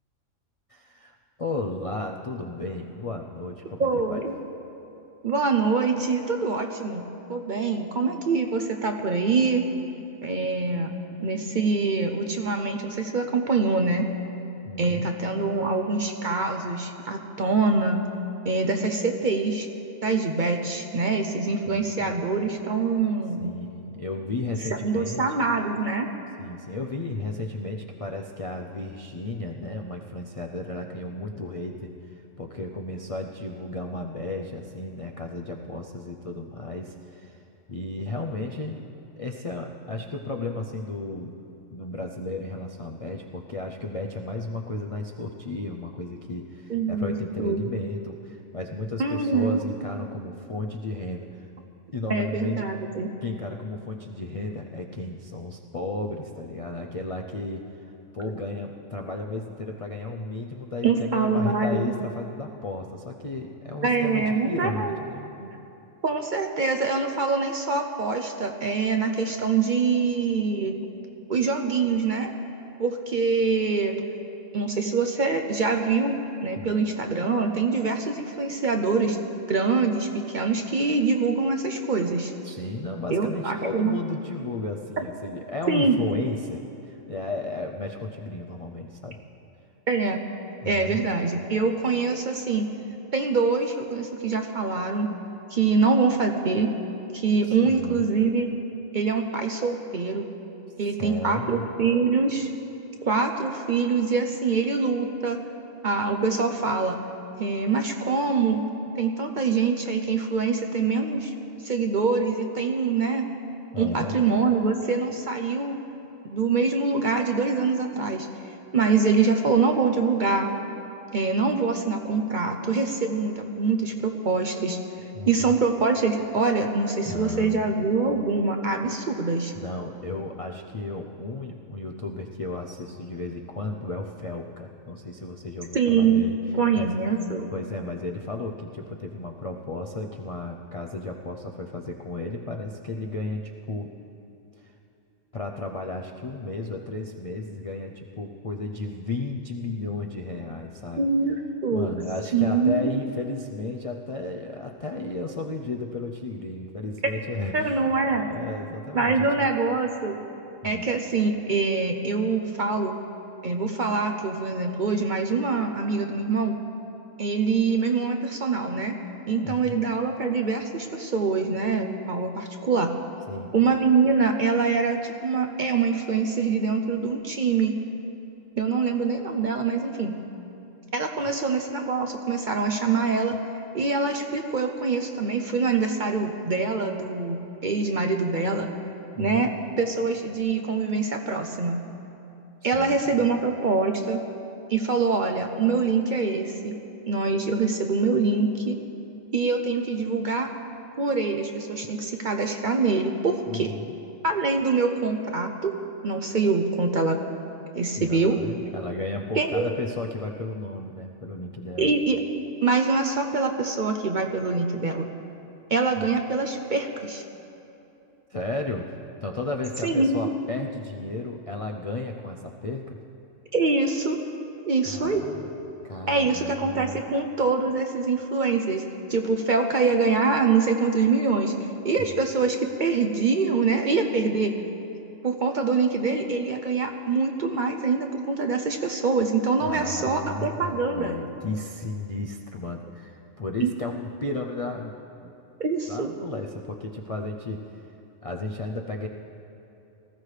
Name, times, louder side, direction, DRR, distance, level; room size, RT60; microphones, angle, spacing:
voice 1, 0.7-4.2 14.6-15.1 21.6-22.1 23.4-25.2 26.4-37.4 37.7-38.9 39.2-41.4 41.7-51.5 51.9-52.7 53.2-65.5 76.6-76.7 82.4-89.2 90.6-91.0 97.4-98.0 100.9-101.6 113.7-114.2 125.1-125.5 127.1-127.7 128.8-128.9 129.5-136.4 136.8-137.0 137.5-143.9 144.6-144.7 145.3-151.0 151.7-157.9 158.2-159.5 160.6-160.9 169.3-169.8 173.3-173.5 189.1-189.5 192.6-193.2 203.4-203.9 208.0-211.9 216.0-216.1 218.3-218.9 219.2-223.0 224.8-225.5 225.8-227.0 239.6-244.9 245.2-245.3 245.9-247.9 248.2-249.1, left 2 dB, 45° left, 2 dB, 0.4 m, -34 dB
voice 2, 3.8-4.3 5.2-9.6 10.2-10.9 11.2-14.1 14.8-18.0 18.4-19.7 20.0-23.5 24.7-26.1 46.7-47.6 49.0-49.6 52.1-53.1 60.8-61.9 63.8-65.0 66.0-70.7 71.3-72.3 72.8-74.0 74.5-79.2 79.5-82.3 83.1-84.0 85.7-86.0 89.9-90.2 90.7-92.7 93.1-95.1 95.5-96.7 97.1-98.5 98.9-100.3 100.8-102.5 103.1-105.4 105.8-107.0 107.4-108.6 109.0-111.3 111.6-113.3 113.8-115.8 116.2-120.5 121.1-124.8 125.3-129.5 135.7-136.2 136.5-137.5 151.0-151.9 152.3-152.9 157.5-158.3 158.9-160.2 160.6-162.9 163.4-166.6 167.2-168.9 169.3-172.9 173.5-177.7 178.6-180.2 180.9-183.3 183.7-188.7 189.2-191.8 192.6-194.2 194.7-196.7 197.1-198.7 199.3-200.5 201.0-203.7 204.2-205.7 206.0-207.2 207.7-208.4 209.4-209.7 211.8-212.2 212.6-215.0 215.7-217.2 219.8-220.3 223.5-224.2 224.7-225.2 226.1-228.8 229.1-234.5 235.2-241.2 243.6-243.7 245.6-246.1, right 4 dB, 50° right, 5 dB, 0.7 m, -24 dB
19.0 x 14.5 x 3.3 m, 2.9 s
omnidirectional pair, 1.3 m